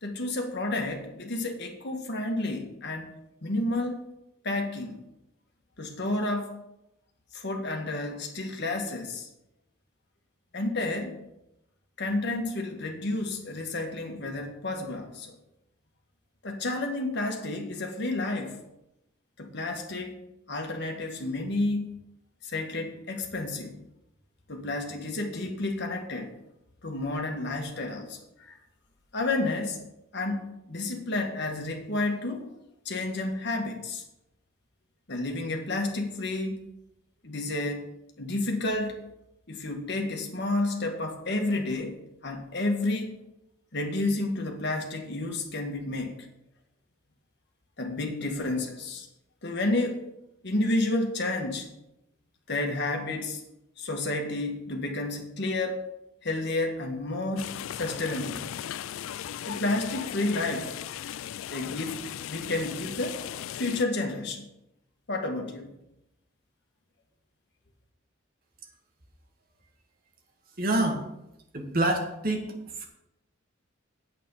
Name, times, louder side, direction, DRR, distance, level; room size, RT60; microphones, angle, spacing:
voice 1, 0.0-3.2 3.4-4.0 4.4-5.0 5.8-6.6 7.3-9.3 10.5-11.2 12.0-15.4 16.4-18.6 19.4-20.1 20.5-22.0 22.4-23.8 24.5-26.3 26.8-28.6 29.1-29.8 30.1-32.5 32.9-34.0 35.1-36.6 37.2-37.8 38.2-39.0 39.5-42.0 42.2-43.2 43.7-46.1 47.8-49.1 49.4-50.1 50.4-51.7 52.5-53.4 53.8-55.8 56.2-58.5 59.4-60.7 61.0-61.1 61.5-63.2 63.6-64.5 65.1-65.7, left 2 dB, 60° left, 3 dB, 1.7 m, -30 dB
sound 1, 57.4-63.8, left 10 dB, 90° left, 0.3 m, -37 dB
voice 2, 70.6-71.1 71.5-72.5 72.8-72.9, right 1 dB, 50° right, 2 dB, 1.9 m, -26 dB
8.7 x 8.3 x 5.6 m, 0.86 s
head